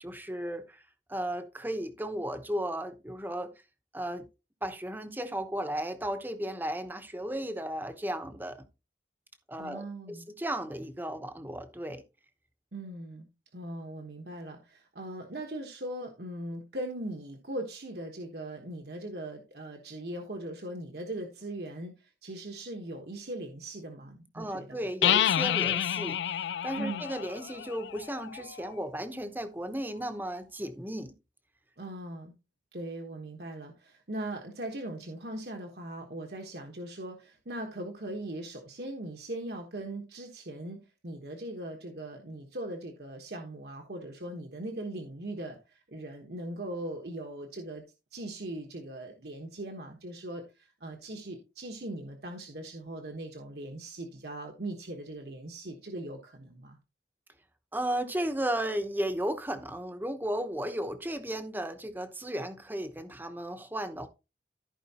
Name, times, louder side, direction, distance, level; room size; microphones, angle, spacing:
voice 1, 0.0-0.8 1.1-3.5 3.9-4.3 4.6-8.7 9.5-12.0 24.3-31.1 57.7-64.1, right 1 dB, 10° right, 0.9 m, -35 dB
voice 2, 9.6-10.3 12.7-13.3 13.5-24.8 26.7-27.1 31.8-32.3 32.7-40.8 41.0-47.8 48.1-56.8, right 1 dB, 60° right, 1.3 m, -40 dB
sound 1, 25.0-28.7, left 10 dB, 80° left, 0.3 m, -29 dB
14.5 x 5.1 x 2.9 m
head